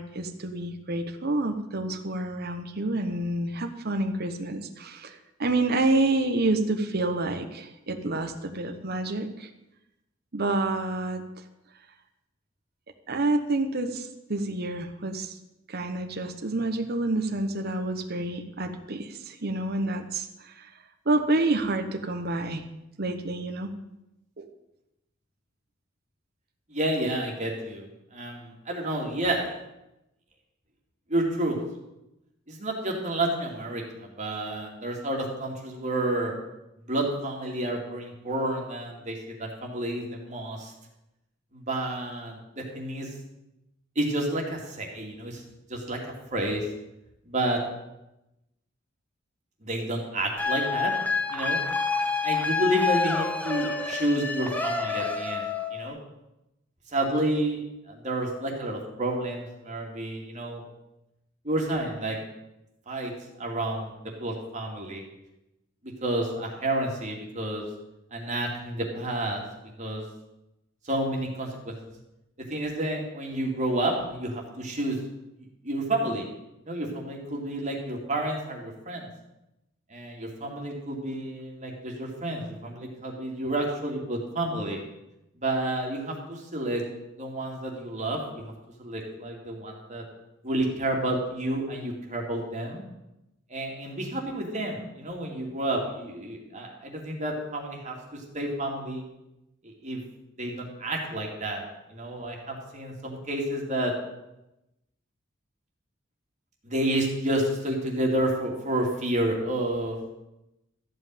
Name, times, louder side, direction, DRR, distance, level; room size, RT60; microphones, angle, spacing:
voice 1, 0.0-9.5 10.3-11.2 13.1-15.4 15.7-20.7 21.0-22.6 23.0-23.7 24.4-24.5, right 2 dB, 55° right, 5 dB, 1.1 m, -28 dB
voice 2, 26.7-29.5 31.1-31.6 32.5-36.3 36.9-40.7 41.5-43.1 44.0-45.4 45.7-46.0 46.3-46.6 47.3-47.6 49.6-50.9 51.3-51.6 52.0-55.5 55.7-56.0 56.9-57.6 57.9-60.6 61.4-62.2 62.9-63.1 63.4-63.9 64.2-65.0 66.0-67.7 68.1-69.4 69.8-70.0 70.8-71.7 72.5-75.0 75.4-76.2 76.6-79.1 79.9-84.8 85.4-86.8 87.2-88.5 88.8-90.0 90.4-92.8 93.5-99.0 99.6-100.0 100.4-101.6 101.9-103.9 106.6-110.0, right 1 dB, 40° right, 0 dB, 2.6 m, -30 dB
sound 1, 50.4-55.9, left 4 dB, 10° left, 1.4 m, -28 dB
14.0 x 5.6 x 9.2 m, 0.91 s
head